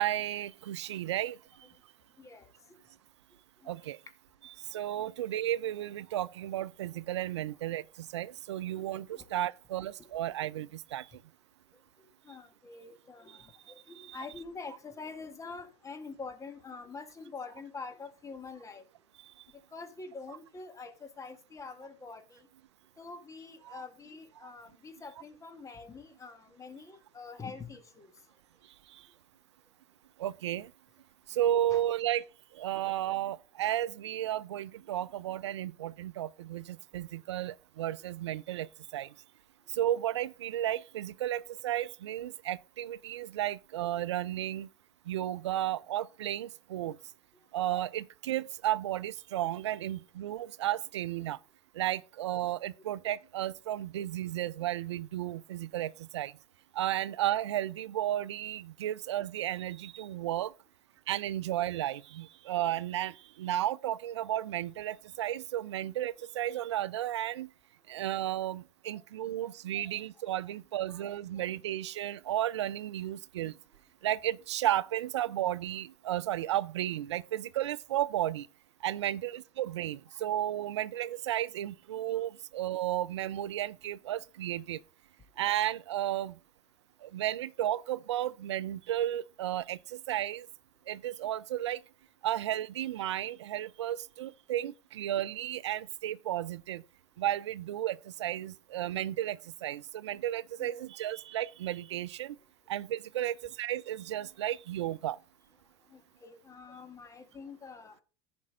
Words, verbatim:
Hi, Kushi, right? Yes. Okay. So today we will be talking about physical and mental exercise. So you want to start first, or I will be starting? Huh, wait, uh, I think the exercise is a, an important, uh, most important part of human life because we don't uh, exercise the our body, so we uh, we uh, we suffering from many uh, many uh, health issues. Okay. So, like, uh, as we are going to talk about an important topic, which is physical versus mental exercise. So, what I feel like physical exercise means activities like uh, running, yoga, or playing sports. Uh, it keeps our body strong and improves our stamina. Like uh, it protects us from diseases while we do physical exercise. Uh, and a healthy body gives us the energy to work and enjoy life. Uh, and then, now talking about mental exercise. So mental exercise, on the other hand, um, includes reading, solving puzzles, meditation, or learning new skills. Like it sharpens our body, uh, sorry, our brain. Like physical is for body and mental is for brain. So mental exercise improves uh, memory and keep us creative. And uh, when we talk about mental uh, exercise, it is also like a healthy mind help us to think clearly and stay positive while we do exercise, uh, mental exercise. So mental exercise is just like meditation, and physical exercise is just like yoga. Okay, um, I think uh,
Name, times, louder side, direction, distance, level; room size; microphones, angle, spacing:
voice 1, 0.0-1.4 3.7-4.0 4.4-11.1 13.3-13.4 14.0-14.2 23.6-23.8 24.4-24.5 28.9-29.0 30.2-30.7 31.3-32.2 32.5-39.1 39.7-44.7 45.1-47.0 47.5-51.4 51.7-56.3 56.7-60.5 61.1-67.5 67.9-73.5 74.0-78.5 78.8-84.8 85.4-86.4 87.0-90.5 90.9-91.8 92.2-96.8 97.2-102.4 102.7-105.2, right 12 dB, 85° right, 0.4 m, -33 dB
voice 2, 12.2-13.4 13.7-18.8 19.7-22.4 23.0-28.1 31.7-31.8 52.8-52.9 69.4-69.8 70.9-71.0 100.6-100.8 103.2-103.4 105.9-108.0, left 4 dB, 20° left, 1.6 m, -46 dB
14.5 x 5.2 x 3.6 m
hypercardioid pair, 95°, 14 cm